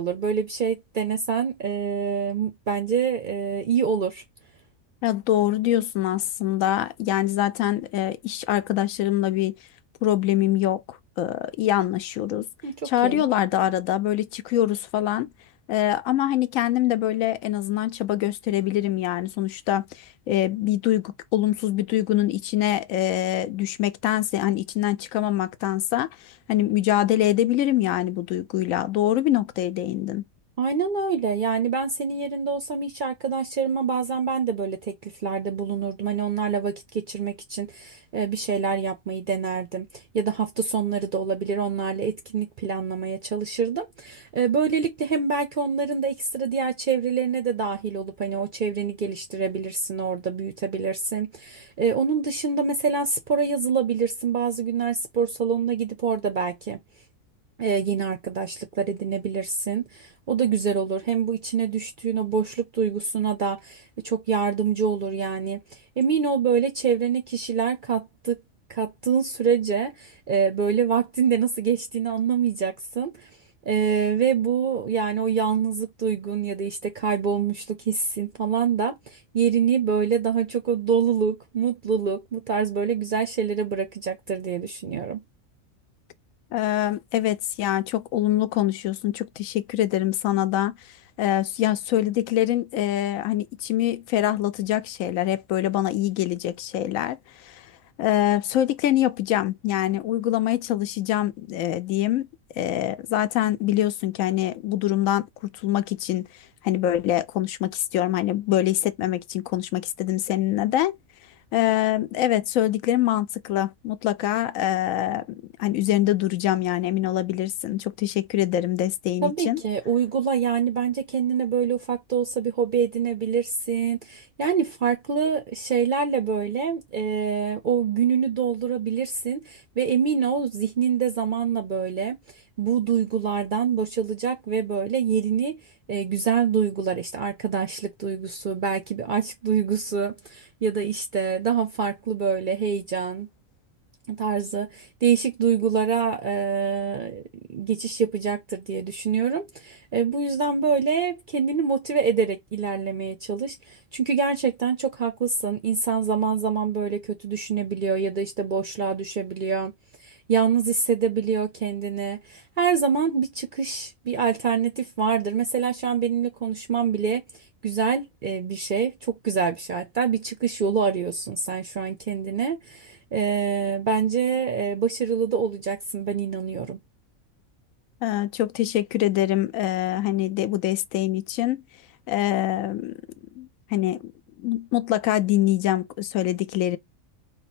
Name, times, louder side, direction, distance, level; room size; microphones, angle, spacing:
voice 1, 0.0-4.2 12.6-13.2 30.6-39.9 40.1-56.8 57.6-65.6 66.0-68.4 68.7-73.3 73.7-85.2 119.2-132.2 132.6-135.6 135.9-143.3 144.1-147.2 147.5-159.7 160.0-167.2 167.6-176.8, right 6 dB, 60° right, 0.5 m, -25 dB
voice 2, 5.0-9.6 10.0-12.5 12.8-15.3 15.7-30.3 86.5-90.7 91.2-97.2 97.4-97.6 98.0-102.3 102.6-105.3 105.6-106.3 106.6-111.0 111.5-119.6 178.0-181.6 182.1-183.0 183.4-184.1 184.4-186.8, left 13 dB, 80° left, 1.0 m, -24 dB
4.1 x 2.3 x 4.1 m
omnidirectional pair, 1.4 m